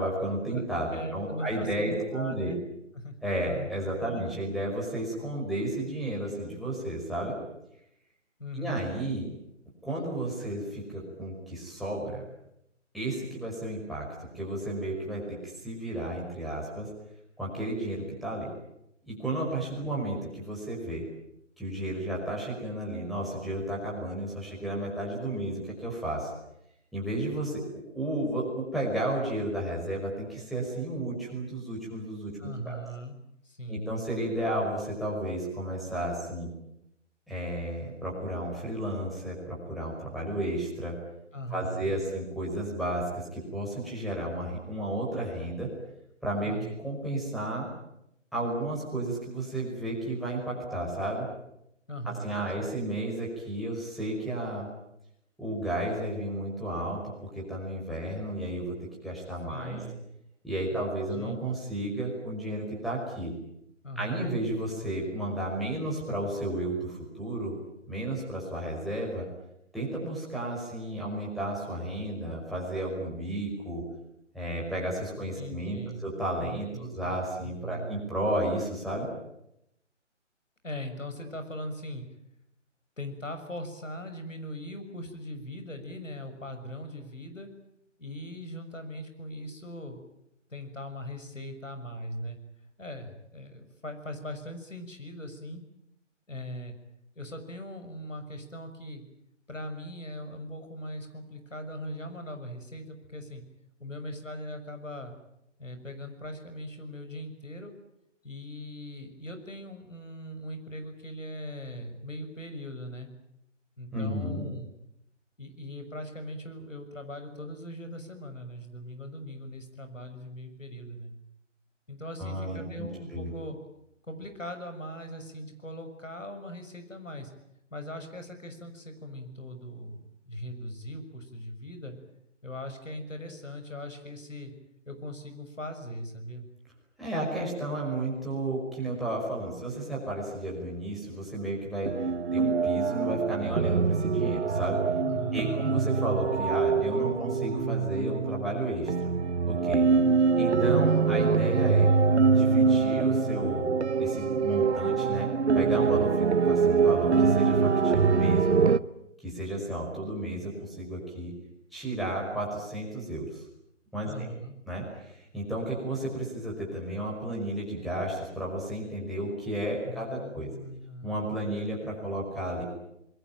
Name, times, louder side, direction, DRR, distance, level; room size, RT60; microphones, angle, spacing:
voice 1, 0.0-2.5 3.2-7.4 8.5-9.3 9.8-12.2 12.9-14.1 14.3-16.9 17.4-18.5 19.1-21.0 21.6-26.3 26.9-27.6 27.9-32.8 33.7-36.5 37.3-41.0 41.5-45.7 46.2-46.5 46.8-47.7 48.3-51.3 52.2-54.7 55.4-59.8 60.4-63.3 64.0-67.5 67.9-69.3 69.7-73.8 74.3-79.1 113.9-114.5 122.2-123.3 137.0-141.9 142.3-144.9 145.3-148.9 149.5-149.9 150.4-151.9 152.3-153.7 154.0-158.6 159.2-161.3 161.7-163.4 163.9-164.1 164.7-170.5 171.0-172.6, right 1 dB, ahead, -5 dB, 5.4 m, -32 dB
voice 2, 0.9-2.6 2.9-3.2 3.5-3.7 4.0-4.2 8.4-8.9 19.8-20.1 32.4-33.2 33.4-34.3 41.3-42.2 46.4-46.7 51.9-52.7 59.5-60.0 60.7-60.8 61.1-61.4 63.8-64.3 75.2-76.0 76.4-77.3 77.6-77.9 80.6-82.1 83.0-87.5 88.0-90.0 90.5-92.4 92.8-95.6 96.3-96.7 97.1-99.0 99.5-103.4 103.8-105.1 105.6-107.7 108.2-113.1 113.8-114.7 115.4-121.1 121.9-123.6 124.0-127.3 127.7-131.9 132.4-134.5 134.8-136.4 145.0-145.6 149.9-150.5 164.0-164.6 169.8-171.5, equal, 85° left, 6 dB, 6.4 m, -40 dB
sound 1, 141.9-158.8, right 5 dB, 65° right, 1.0 m, -24 dB
26.5 x 21.5 x 9.0 m, 0.82 s
figure-of-eight pair, 150°, 37 cm